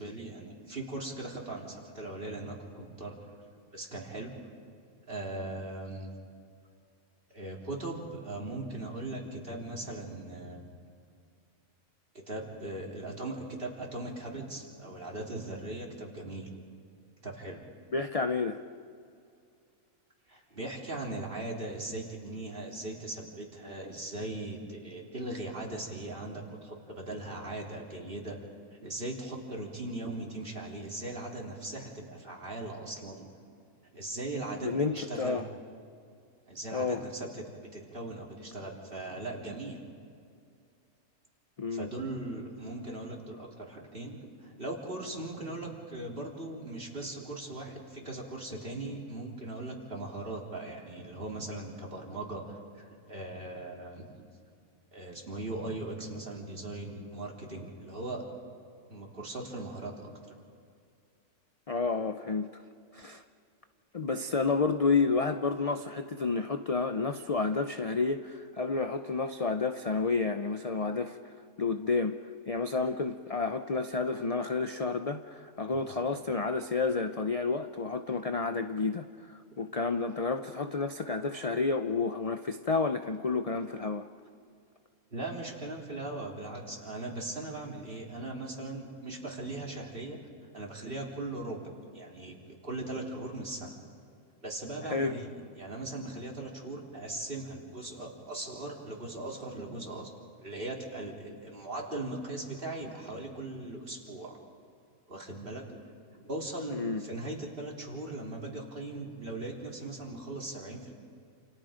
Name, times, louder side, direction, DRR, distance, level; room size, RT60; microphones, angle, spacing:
voice 1, 0.0-3.2 3.7-4.3 5.1-6.1 7.3-10.6 12.3-16.5 17.2-17.6 20.3-28.4 28.8-33.3 33.9-35.4 36.5-39.8 41.7-54.1 54.9-58.2 58.9-60.1 85.1-90.2 90.5-93.8 94.4-100.1 100.4-104.4 105.1-105.8 106.1-110.9, right 2 dB, 40° right, -2 dB, 3.7 m, -39 dB
voice 2, 17.9-18.6 34.6-35.4 36.7-37.0 41.6-41.9 61.7-62.6 62.9-63.2 63.9-71.2 71.6-72.2 72.5-84.1 94.8-95.2 106.7-107.0, left 4 dB, 40° left, 8 dB, 0.5 m, -30 dB
29.5 x 28.5 x 5.1 m, 2.4 s
omnidirectional pair, 1.5 m